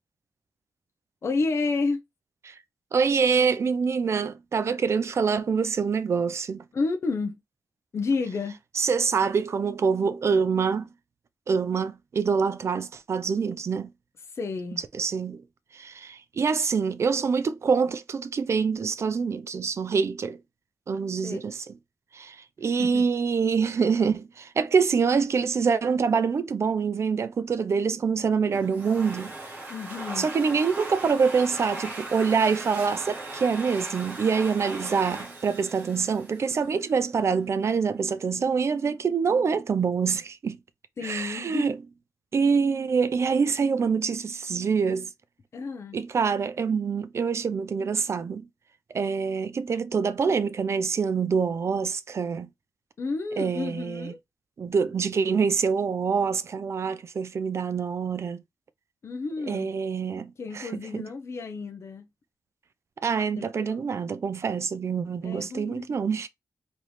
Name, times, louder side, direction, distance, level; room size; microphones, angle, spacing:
voice 1, 1.2-2.0 6.7-7.4 7.9-8.6 14.3-14.8 21.2-21.4 22.8-23.1 29.7-30.3 41.0-41.7 45.5-46.0 53.0-54.2 59.0-59.7 60.4-62.1 63.4-63.7 65.2-65.9, left 4 dB, 45° left, 0.7 m, -30 dB
voice 2, 2.9-6.6 8.8-10.9 11.5-13.9 14.9-15.4 15.7-20.4 20.9-21.6 22.1-29.3 30.2-40.6 41.0-41.8 42.3-45.1 45.9-48.5 48.9-52.5 53.4-54.1 54.6-58.4 59.5-61.0 63.0-66.3, right 5 dB, 45° right, 0.5 m, -25 dB
Domestic sounds home sounds, 28.5-37.0, right 2 dB, 30° right, 1.6 m, -38 dB
4.1 x 3.1 x 3.2 m
wide cardioid pair, 175°, 6 cm